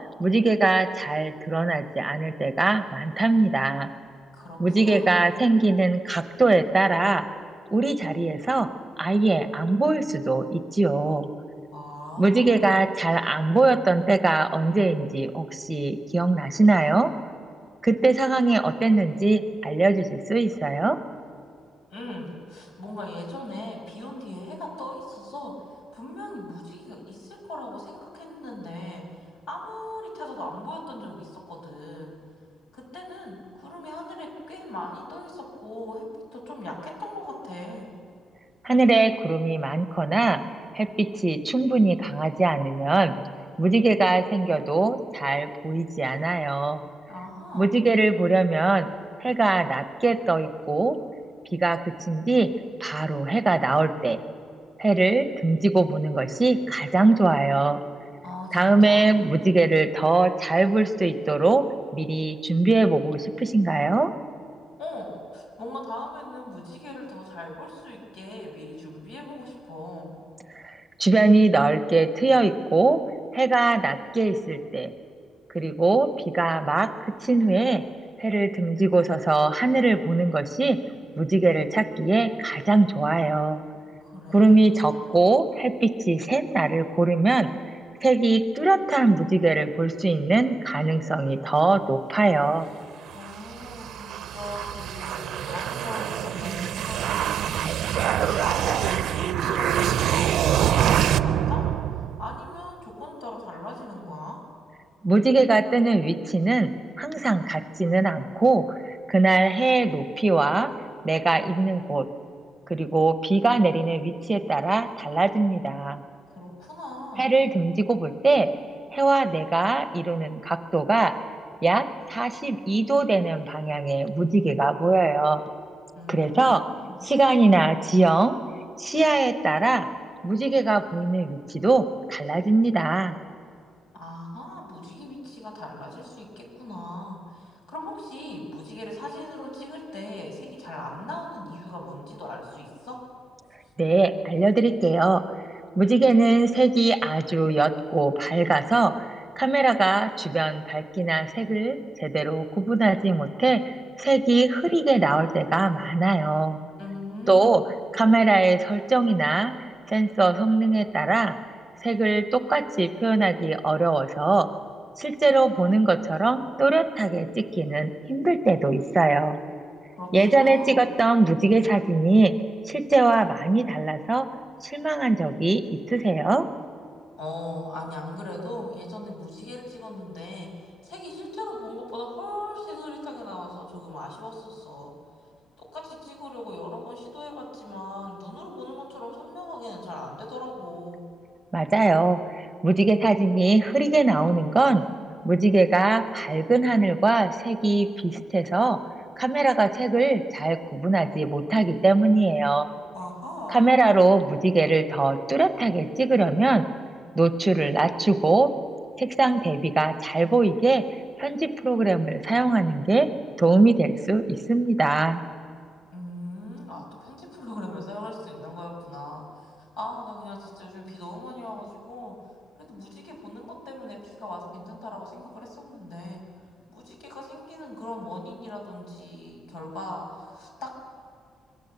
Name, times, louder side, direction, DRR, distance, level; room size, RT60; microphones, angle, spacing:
voice 1, 0.2-3.9 4.6-7.3 7.7-8.7 9.0-11.3 12.2-17.1 17.8-21.0 38.6-40.4 40.7-43.1 43.6-46.8 47.5-48.9 49.2-51.0 51.5-52.5 52.8-54.2 54.8-57.8 58.5-61.7 61.9-64.1 70.6-73.0 73.3-74.9 75.5-76.1 76.3-77.8 78.2-80.8 81.2-83.6 84.3-87.5 88.0-92.7 105.0-106.7 107.0-110.7 111.0-112.1 112.7-116.0 117.2-118.5 118.9-121.2 121.6-125.4 126.1-126.7 127.0-128.4 128.8-129.9 130.2-133.1 143.8-145.2 145.8-156.6 157.3-157.6 157.9-159.5 159.9-161.4 161.8-164.5 165.0-169.4 170.1-172.3 172.6-174.3 174.6-176.5 191.5-194.8 195.2-198.8 199.2-202.7 203.5-206.7 207.2-208.5 209.0-210.8 211.2-213.1 213.4-215.2, right 3 dB, 15° right, 10 dB, 0.9 m, -21 dB
voice 2, 4.3-5.3 11.7-12.8 21.9-32.2 32.7-36.0 36.3-37.9 47.1-47.7 58.2-59.1 64.8-70.2 84.0-85.0 93.1-101.6 102.2-104.4 116.3-117.3 125.9-127.1 133.9-143.0 156.8-157.7 170.0-170.8 177.2-184.9 185.7-191.0 202.9-203.7 215.9-222.1 222.6-226.2 226.7-230.7, left 1 dB, 90° left, 2 dB, 6.5 m, -38 dB
sound 1, 93.1-102.5, right 10 dB, 65° right, 0.6 m, -25 dB
26.0 x 22.5 x 8.1 m, 2.3 s
cardioid pair, 170°, 0 cm